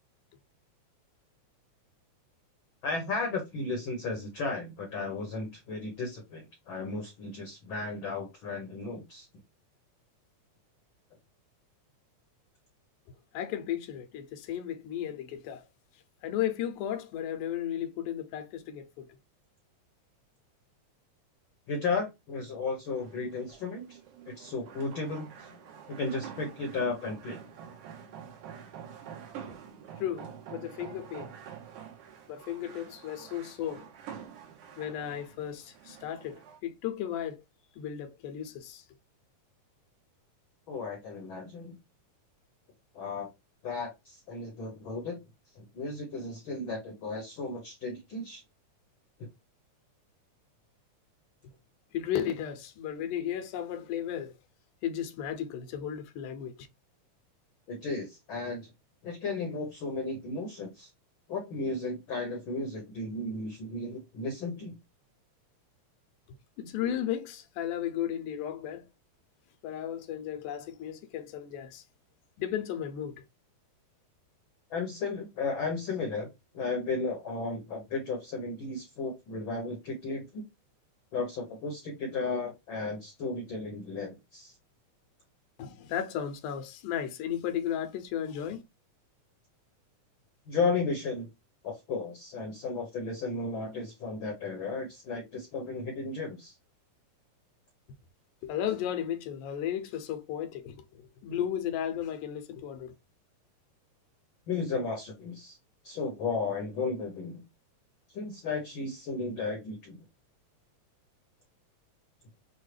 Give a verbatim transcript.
I had a few lessons as a child, but I wasn't very disciplined. I mostly just banged out random notes. I can picture it. It's the same with me and the guitar. I know a few chords, but I've never really put in the practice to get footing. Guitar is also a great instrument. It's so portable. You can just pick it up and play. True, but the finger pain. My fingertips were so sore when I first started. It took a while to build up calluses. Oh, I can imagine. Uh, that's a little burden. Music is a skill that requires so much dedication. It really does. But when you hear someone play well, it's just magical. It's a whole different language. It is, and it can evoke so many emotions. What music, kind of music, do you usually listen to? It's a real mix. I love a good indie rock band, but I also enjoy classic music and some jazz. Depends on my mood. I'm sim- uh, I'm similar. I've been on a bit of seventies folk revival kick lately. Lots of acoustic guitar and storytelling lyrics. That sounds nice. Nice. Any particular artist you are enjoying? Johnny Mitchell, of course, and some of the lesser known artists from that era. It's like discovering hidden gems. I love Johnny Mitchell. Her lyrics were so poetic. Blue is an album I can listen to on repeat. Blue is a masterpiece. So raw and vulnerable. Feels like she's singing directly to me.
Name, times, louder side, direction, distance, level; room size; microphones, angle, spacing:
voice 1, 2.8-9.3 21.7-24.0 24.3-25.5 25.9-27.4 40.7-41.7 42.9-43.3 43.6-45.2 45.5-48.4 49.2-49.3 57.7-58.7 59.0-60.9 61.3-64.7 74.7-76.3 76.5-80.4 81.1-84.5 90.5-91.3 91.6-96.6 104.5-105.6 105.8-107.4 108.1-110.0, left 3 dB, 70° left, 1.2 m, -34 dB
voice 2, 13.3-15.7 16.2-19.1 30.0-31.3 32.3-33.8 34.8-37.4 37.8-38.8 51.9-54.4 54.8-56.7 66.6-68.9 69.6-71.8 72.4-73.2 85.6-88.6 98.4-102.9, left 10 dB, 85° left, 2.2 m, -34 dB
sound 1, 22.9-36.6, right 8 dB, 80° right, 2.3 m, -47 dB
6.3 x 2.2 x 3.2 m
omnidirectional pair, 3.5 m